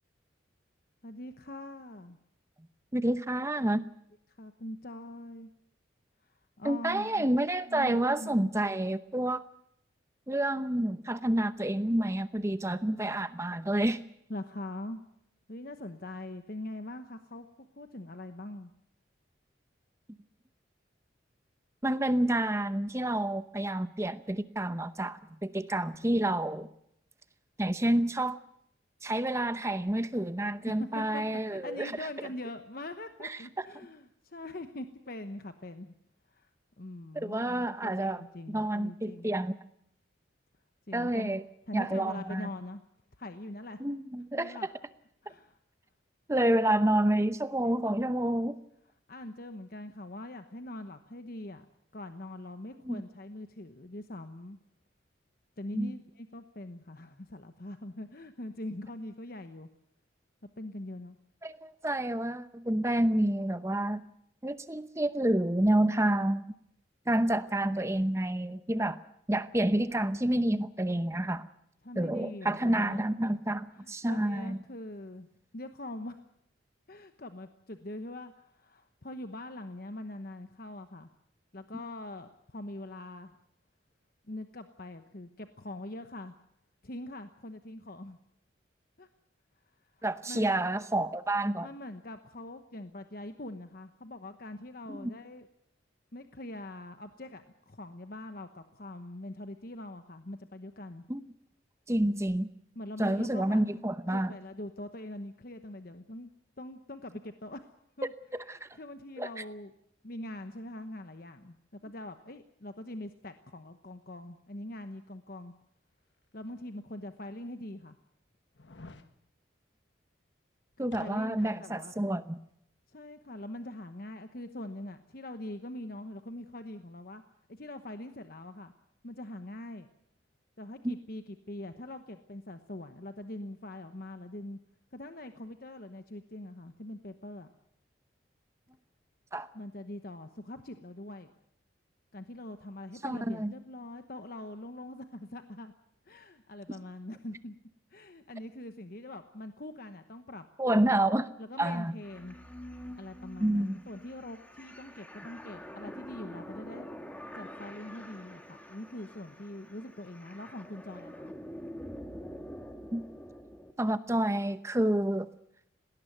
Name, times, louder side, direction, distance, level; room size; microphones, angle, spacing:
voice 1, 1.0-2.2 4.4-5.5 6.3-7.3 7.7-8.6 14.3-15.0 15.5-18.7 30.6-35.9 36.3-36.5 36.8-39.4 40.9-41.4 41.7-42.8 43.2-43.8 44.3-44.7 45.2-45.6 46.3-46.8 47.6-48.4 49.1-51.6 51.9-54.6 55.6-59.7 60.6-61.2 71.8-73.0 73.7-75.3 75.5-76.2 76.9-81.1 81.5-83.3 84.3-86.4 86.8-88.2 89.0-89.1 90.0-90.5 91.6-95.5 96.1-101.0 102.8-103.6 104.1-106.3 106.6-107.7 108.0-108.1 108.5-109.7 110.0-111.6 111.8-115.5 116.3-118.0 120.8-121.9 122.9-127.2 127.5-128.7 129.0-129.9 130.6-134.6 134.9-137.5 139.5-141.3 142.1-145.7 146.0-147.6 147.9-151.0 151.4-152.4 153.0-156.9 157.3-161.3, left 1 dB, 50° left, 1.0 m, -43 dB
voice 2, 2.9-3.8 6.6-9.4 10.3-14.0 21.8-26.7 27.6-28.4 29.0-31.9 37.2-38.2 38.5-39.5 40.9-41.4 41.7-42.5 43.8-44.6 46.3-48.6 52.9-53.0 55.7-55.9 61.4-64.0 64.4-66.4 67.1-69.0 69.3-71.5 71.9-74.6 90.0-91.7 94.9-95.1 101.1-101.2 101.9-102.5 103.0-104.3 108.3-108.7 109.2-109.4 120.8-122.4 130.8-131.0 139.3-139.5 143.0-143.5 150.6-151.2 151.6-151.9 153.4-153.8 162.9-163.0 163.8-165.3, right 1 dB, 15° right, 0.8 m, -29 dB
sound 1, 116.6-116.7 117.4-117.5 118.5-119.1 120.9-121.6 121.9-122.0, left 2 dB, 65° left, 1.4 m, -51 dB
sound 2, 152.0-163.7, equal, 10° left, 1.6 m, -46 dB
19.5 x 18.0 x 9.2 m
head